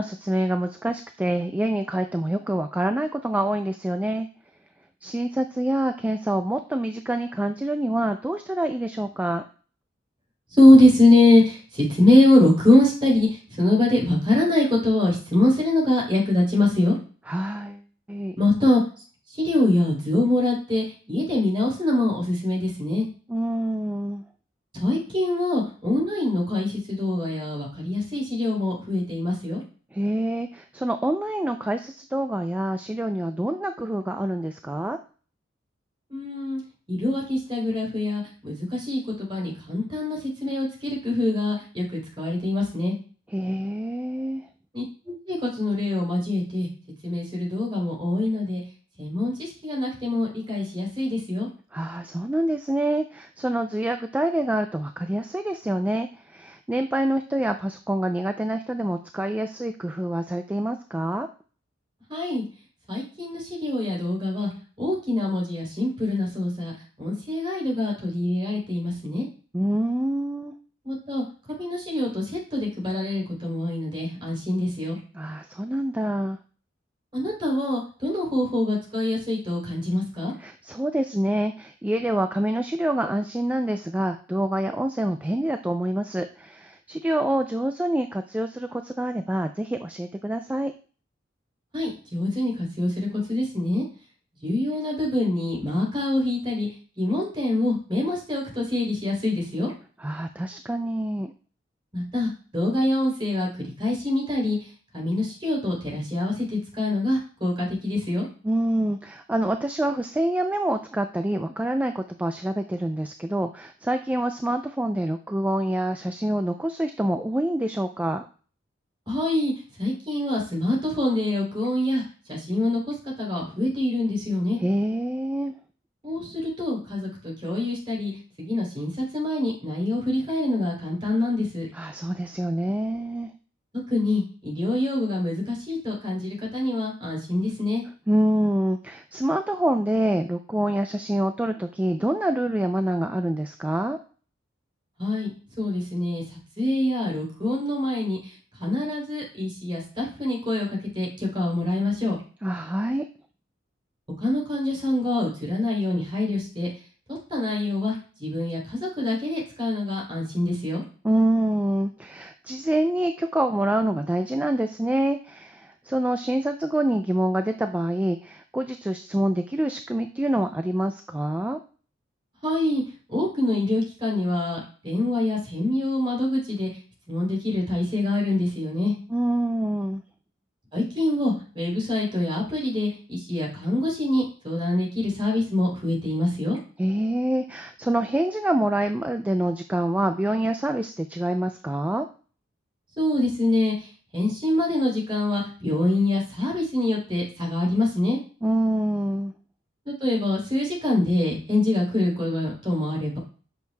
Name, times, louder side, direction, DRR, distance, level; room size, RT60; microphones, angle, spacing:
voice 1, 0.0-4.3 5.0-9.4 17.3-17.8 18.1-18.4 23.3-24.2 29.9-35.0 43.3-44.5 51.7-61.3 69.5-70.5 75.1-76.4 80.4-90.7 100.0-101.3 108.4-118.3 124.6-125.5 131.7-133.3 138.1-144.0 152.4-153.0 161.0-171.6 179.1-180.0 186.8-192.1 198.4-199.3, right 1 dB, 10° right, 6 dB, 0.3 m, -26 dB
voice 2, 10.5-16.9 18.4-18.8 19.4-23.1 24.7-29.6 36.1-36.6 36.9-42.9 44.7-46.7 47.0-48.6 49.0-51.5 62.1-62.4 62.9-64.5 64.8-69.3 70.8-75.0 77.1-80.3 91.7-93.8 94.4-96.7 97.0-99.7 101.9-103.5 103.8-104.6 104.9-108.3 119.1-119.5 119.8-122.0 122.3-124.6 126.0-128.1 128.4-131.7 133.9-137.9 145.0-145.3 145.6-146.2 146.6-148.2 148.6-152.2 154.2-156.7 157.3-160.8 172.4-172.8 173.1-176.7 177.1-179.0 180.7-186.6 193.0-193.9 194.1-198.2 199.8-203.2, left 1 dB, 25° right, -2 dB, 3.2 m, -24 dB
8.2 x 6.5 x 2.2 m, 0.39 s
head